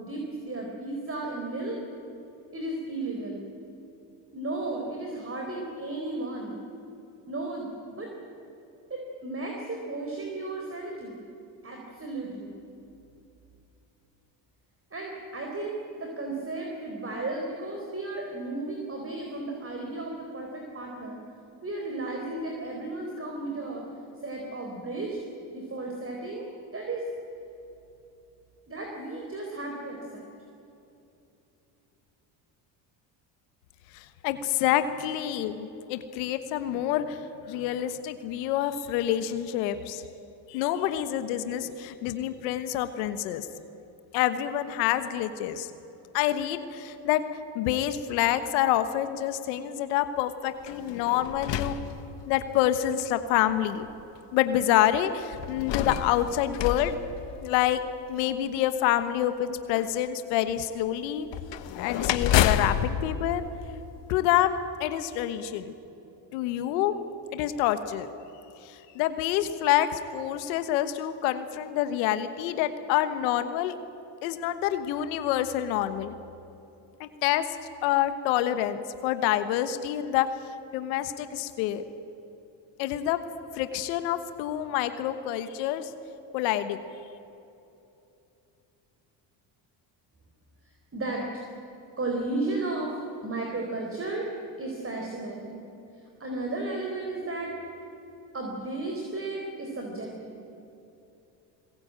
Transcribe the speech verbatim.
dips their pizza in milk, it is illegal. No, it is hurting anyone. No, but it makes you question your sanity. Absolutely. And I think the concept is viral because we are moving away from the idea of the perfect partner. We are realizing that everyone's come with a set of bridge default setting that is that we just have to accept. Exactly. It creates a more realistic view of relationships. Nobody is a Disney, Disney prince or princess. Everyone has glitches. I read that beige flags are often just things that are perfectly normal to that person's family. But bizarre mm, to the outside world, like maybe their family opens presents very slowly and saves the wrapping paper. To them, it is tradition. To you, it is torture. The beige flags forces us to confront the reality that our normal is not the universal normal. It tests our tolerance for diversity in the domestic sphere. It is the friction of two microcultures colliding. That collision of microculture is fascinating. Another element is that a beige flag is subjective.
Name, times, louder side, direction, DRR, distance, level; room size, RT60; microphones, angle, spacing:
voice 1, 0.0-1.8 2.5-3.4 4.3-6.6 7.3-8.1 8.9-11.2 11.6-12.6 14.9-21.2 21.6-23.9 24.2-25.2 25.5-27.0 28.7-30.2 90.9-91.3 92.0-92.9 93.2-94.3 94.6-95.6 96.2-97.5 98.3-100.3, right 2 dB, 25° right, 0 dB, 4.4 m, -34 dB
voice 2, 33.9-37.2 37.5-40.0 40.5-43.5 44.1-45.7 46.1-47.2 47.5-51.8 52.3-53.9 54.3-56.9 57.4-57.8 58.1-61.3 61.7-63.4 64.1-65.7 66.3-67.0 67.3-68.1 68.6-73.8 74.2-76.2 77.0-77.5 77.8-80.3 80.7-81.8 82.8-83.2 83.5-85.9 86.3-86.8, left 12 dB, 85° left, 11 dB, 1.4 m, -27 dB
sound 1, 50.6-52.6 53.4-53.5 55.3-57.9 61.3-64.4, left 10 dB, 60° left, 1.4 m, -29 dB
21.5 x 20.0 x 9.0 m, 2.8 s
supercardioid pair, 75°, 49 cm